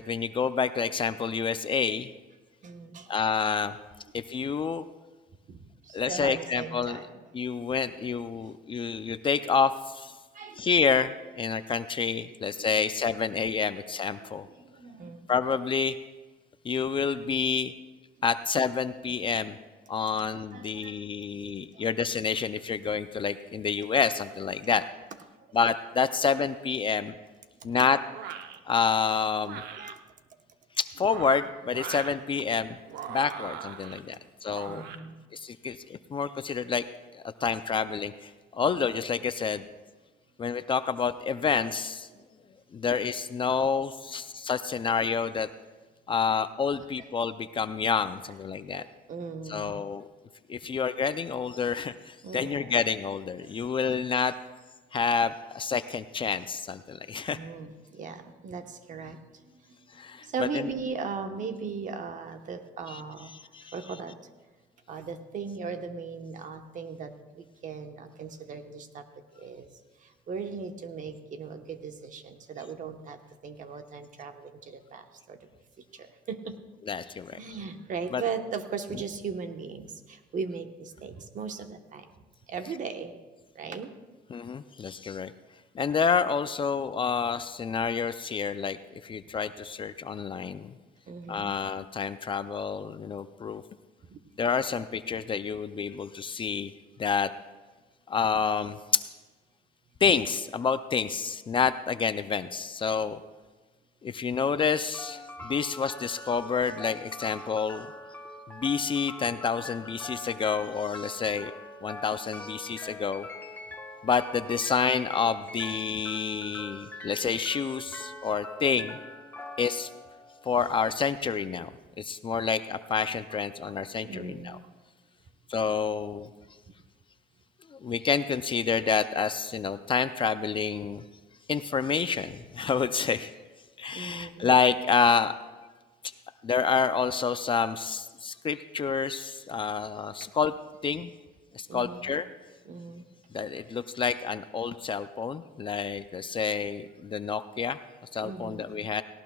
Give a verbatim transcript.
when you go back to example U S A, uh, if you let's say Stand same example time. you went you you you take off here in a country, let's say seven a m example, probably you will be at seven p m on the your destination if you're going to like in the U S, something like that. But that's seven p m, not um, forward, but it's seven p m backward, something like that. So it's, it's, it's more considered like a time traveling. Although, just like I said, when we talk about events, there is no such scenario that uh, old people become young, something like that. So if, if you are getting older, then you're getting older. You will not have a second chance, something like that. Yeah, that's correct. So But then, maybe, uh, maybe uh, the uh, what do you call that? Uh, the thing or the main uh, thing that we can uh, consider in this topic is we really need to make you know a good decision so that we don't have to think about time traveling to the past or the future. that's correct. Right? But But of course, we're just human beings. We make mistakes most of the time, every day, right? mm-hmm, that's correct. And there are also uh, scenarios here, like if you try to search online, uh, time travel, you know, proof. There are some pictures that you would be able to see that um, things about things, not again events. So if you notice, this was discovered, like example, B C ten thousand B Cs ago, or let's say one thousand B Cs ago. But the design of the, let's say, shoes or thing is for our century now. It's more like a fashion trend on our century now. So we can consider that as, you know, time traveling information, I would say. Like uh, there are also some s- scriptures, uh, sculpting, sculpture that it looks like an old cell phone, like let's say the Nokia cell phone that we had.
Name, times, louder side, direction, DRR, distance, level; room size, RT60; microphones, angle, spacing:
voice 1, 0.0-2.1 3.1-3.8 4.1-4.8 5.9-7.0 7.3-10.1 10.6-14.5 15.3-16.0 16.6-17.7 18.2-19.6 19.9-24.8 25.5-27.1 27.6-28.0 28.7-29.6 30.8-32.8 33.1-34.2 34.4-34.8 35.3-36.8 37.1-39.6 40.4-42.1 42.7-45.5 46.1-48.9 49.5-50.1 50.5-54.3 54.9-57.4 60.0-60.3 60.5-60.7 62.9-63.0 63.5-63.7 76.9-77.4 78.1-78.2 84.3-85.3 85.8-88.8 89.0-90.8 91.3-93.6 94.4-96.7 97.0-97.3 98.1-99.0 100.0-103.2 104.0-107.9 108.5-111.5 111.8-113.3 114.0-119.0 119.6-119.9 120.5-121.7 122.0-124.6 125.5-126.3 127.8-131.0 131.5-133.3 133.8-135.3 136.4-140.5 140.8-141.1 141.5-142.3 143.3-147.8 148.1-149.0, left 6 dB, 30° left, 12 dB, 0.5 m, -28 dB
voice 2, 2.6-3.3 5.5-7.3 10.3-10.6 12.6-12.8 13.6-13.7 14.1-15.4 17.1-17.2 20.2-20.3 20.5-21.3 21.7-21.9 24.6-24.8 25.4-25.5 29.7-30.0 34.6-35.2 42.1-42.2 48.7-49.8 52.2-52.7 53.4-53.7 57.3-59.9 60.2-64.1 64.9-69.7 70.0-75.4 75.9-76.6 77.3-82.1 82.5-83.2 83.5-83.9 91.1-91.5 94.1-94.2 123.3-123.7 124.0-124.7 133.9-134.4 141.7-142.1 142.6-143.0 148.2-148.6, right 5 dB, 50° right, 7 dB, 1.2 m, -38 dB
sound 1, 28.1-28.6 29.4-29.9 30.9-32.2 32.9-34.0 34.5-35.0, right 8 dB, 75° right, 0.8 m, -40 dB
sound 2, 104.9-120.9, left 2 dB, 10° left, 1.1 m, -43 dB
18.0 x 18.0 x 2.3 m, 1.3 s
cardioid pair, 110°, 17 cm